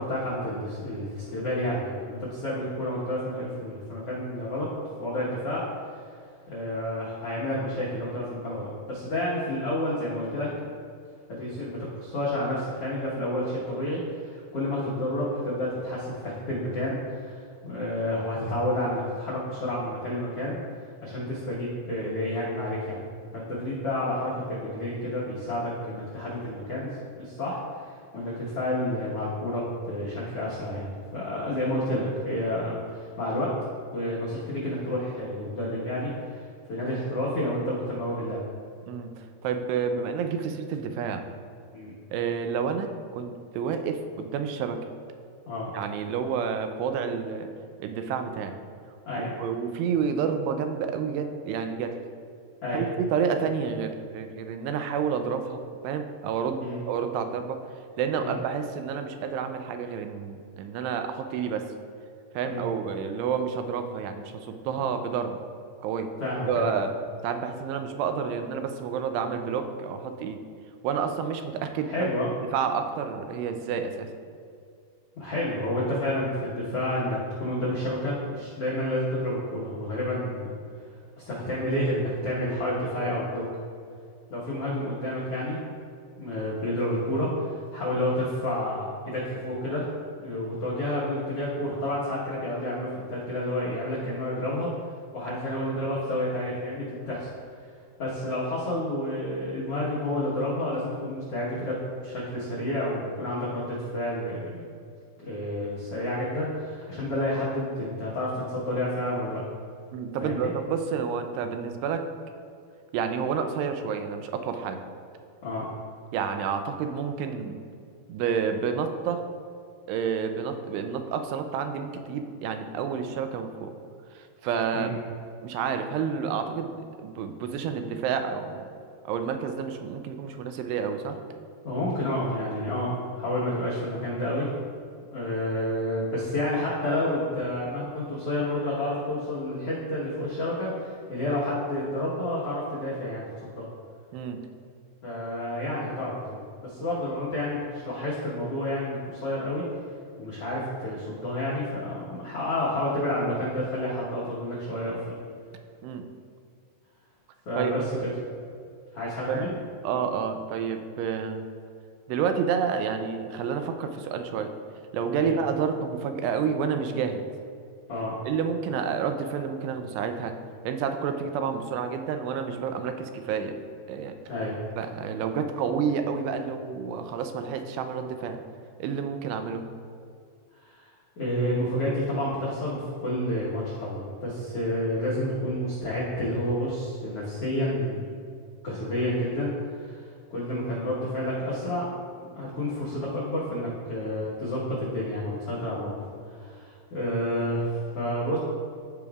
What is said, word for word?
معتقد الاستقبالي يعني انت بتستقبل الكوره وانت واقف في مكان غلط في وضع الدفاع هيعمل لك مشاكل لو انت واقف في مكان غلط. بس ده يعني في الاول زي ما قلت لك ما تقصاش على نفسك يعني، ده في الاول شيء طبيعي. كل ما تتدرب تبدا تتحسن في تحديد المكان وهتتعود على انك تتحرك بسرعه من مكان لمكان عشان تستجيب لايهام عليك يعني. فالتدريب بقى على حركه الرجلين كده بيساعدك انك تحدد المكان الصح وانك تتفاعل مع الكوره بشكل اسرع يعني. فزي ما قلت لك هي مع الوقت، ونصيحتي ليك انك تروح للمدرب يعني في نادي احترافي لو انت متمول باللعب. طيب بما انك جبت سيره الدفاع، إيه لو انا كنت واقف قدام الشبكه اه يعني اللي هو في وضع الدفاع بتاعي ايوه وفي ضربه جامده قوي جت يعني جت، هل ايوه في طريقه تانية غير غير ان انا احاول اضربها فاهم او ارد او ارد على الضربه؟ لان اوقات بحس ان انا مش قادر اعمل حاجه غير ان ان انا احط ايدي بس فاهم، او اللي هو مش هضربها يعني مش هصدها بضربه قويه. فاهم ساعات بحس ان انا مش بقدر غير ان انا بس مجرد اعمل بلوك او احط ايدي، وانا اصلا مش متاكد حلو الدفاع اكتر هي ازاي اساسا. حلو هو انت فعلا في الدفاع انك تكون قدام الشبكه مش دايما لازم تضرب الكوره، وغالبا بس هتعمل ايه؟ انك تعمل حركه دفاعيه او بلوك. لو في مهاجم قدامك يعني بيضرب الكوره حاول لو ترفع ايدك لفوق كده وتوجهها باتجاه الكوره. طبعا ساعات كده بيقعد يعمل في التالت كده اللي هو يعمل لك كانه يضربها وحاجه ثانيه هو يضربها في زاويه ثانيه يعني بتحصل. بس لو حصل والمهاجم هو اللي ضربها لازم تكون مستعد كده بشكل سريع ويكون عندك ردة فعل سريعة جدا عشان ده اللي هيحدد انت هتعرف تتصدى ليها فعلا ولا لا. طب انت طب بص هو انت بالنسبه لك يعني هو انا قصير شويه انا مش اطول حاجه اه يعني اعتقد ممكن ب- بنطه آه، بنط بنط اقصى نطه عندي ممكن تجيب يعني من اول الشبكه من فوق، مم. فمش عارف هل اعتقد ب- بوزيشن الدفاع او او المركز ده مش ممكن يكون مش مناسب ليا قوي صح؟ هو ممكن اه يعني اه حاول ما تبقاش في المكان ده قوي. آه، بس يعني حتى لو انت مهما كنت قصير برضه هتعرف توصل للحته اللي فوق الشبكه اللي هي لو حد ضربها هتعرف تدافع يعني تصدها. امم فيعني هتعرف. بس برضه لو انت يعني مش لاحظت الموضوع يعني انك قصير قوي ومش عارف تصدها يعني فحاول حاول تبعد عن المكان ده تخلي حد اطول منك شويه او فيه. امم طيب فبس كده. عايز حاجه تانيه؟ اه اه طيب آه، دلوقتي ده يعني خلاني افكر في سؤال شويه. لو جالي بقى ضربه مفاجاه قوي وانا مش جاهز، ايه اه اللي ممكن أ- رد الفعل اللي ممكن اخده ساعتها؟ لان ساعات الكوره بتيجي طبعا بسرعه جدا وانا مش ببقى مركز كفايه يعني. ايوه بقى لو جت قويه قوي بقى اللي هو خلاص ما لحقتش اعمل رد فعل، ايه اللي ممكن اعمله؟ آه، المفاجآت دي طبعا بتحصل في كل ماتش طبعا، بس آه، لازم تكون مستعد اللي هو بص نفسيا جسديا جدا. كل ما كان رد فعلك أسرع هتكون فرصتك أكبر في إنك آه، تظبط الدنيا يعني وتسيطر على الموقف. آه، فبص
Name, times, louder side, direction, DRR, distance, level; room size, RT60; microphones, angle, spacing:
voice 1, 0.0-4.7 5.0-5.6 6.5-10.5 11.3-20.6 21.0-23.0 23.3-33.5 33.9-36.4 36.7-38.4 41.7-41.9 45.5-45.7 49.1-49.4 52.6-52.8 56.6-56.8 58.2-58.4 62.5-62.7 66.2-66.7 71.8-72.3 75.2-80.5 81.2-83.4 84.3-85.6 86.2-89.8 90.2-94.7 95.1-97.3 98.0-104.6 105.2-109.4 110.2-110.5 115.4-115.7 124.7-124.9 131.6-134.5 135.1-143.7 145.0-149.6 150.2-155.0 157.4-158.1 158.9-159.5 165.1-165.3 167.9-168.1 174.3-174.5 180.6-180.9 181.2-188.0 188.6-189.5 189.8-191.9 192.3-195.9 196.3-198.4, left 1 dB, 85° left, -7 dB, 1.3 m, -30 dB
voice 2, 38.9-41.2 42.1-44.8 45.7-47.5 47.8-48.5 49.2-52.0 52.7-55.6 55.8-57.6 58.0-61.7 62.3-65.4 65.8-66.1 66.5-66.9 67.2-70.4 70.8-71.9 72.5-74.1 109.9-112.0 112.9-114.8 116.1-117.6 118.1-119.2 119.9-123.7 124.2-124.9 125.4-128.7 129.1-131.2 144.1-144.4 155.8-156.0 157.6-157.7 159.3-159.5 159.8-161.4 162.1-164.5 164.9-167.2 168.3-170.3 170.7-173.6 173.9-174.1 174.8-178.4 178.8-179.6, right 6 dB, 85° right, 7 dB, 2.7 m, -29 dB
14.5 x 5.1 x 2.4 m, 2.2 s
omnidirectional pair, 4.8 m